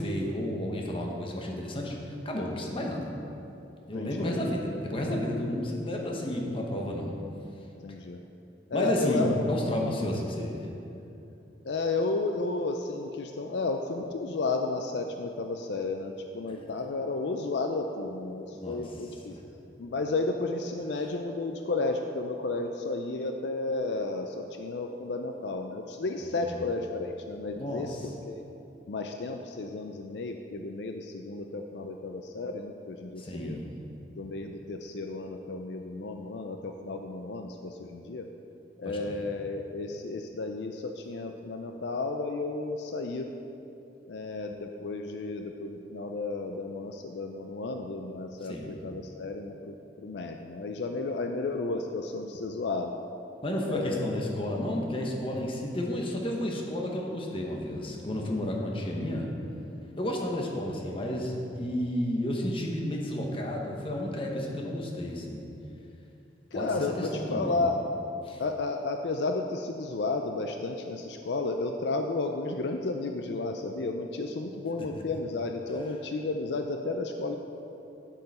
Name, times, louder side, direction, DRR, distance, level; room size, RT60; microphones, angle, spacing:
voice 1, 0.0-1.9 2.2-3.1 3.9-7.1 8.7-10.7 16.5-16.7 18.5-18.9 19.3-19.4 26.2-26.6 27.6-28.1 33.2-33.7 38.8-39.2 48.4-48.8 53.4-59.3 60.0-65.4 66.5-66.7 67.0-67.7 68.2-68.4, left 1 dB, 30° left, 0 dB, 1.0 m, -32 dB
voice 2, 3.9-4.4 7.8-8.2 8.7-9.3 11.6-19.4 19.8-28.0 28.3-28.4 28.9-33.6 34.2-38.3 38.8-43.2 44.1-49.7 50.0-52.9 53.7-54.1 66.5-67.8 68.4-77.4, left 3 dB, 70° left, 4 dB, 0.5 m, -32 dB
9.1 x 7.7 x 4.2 m, 2.8 s
head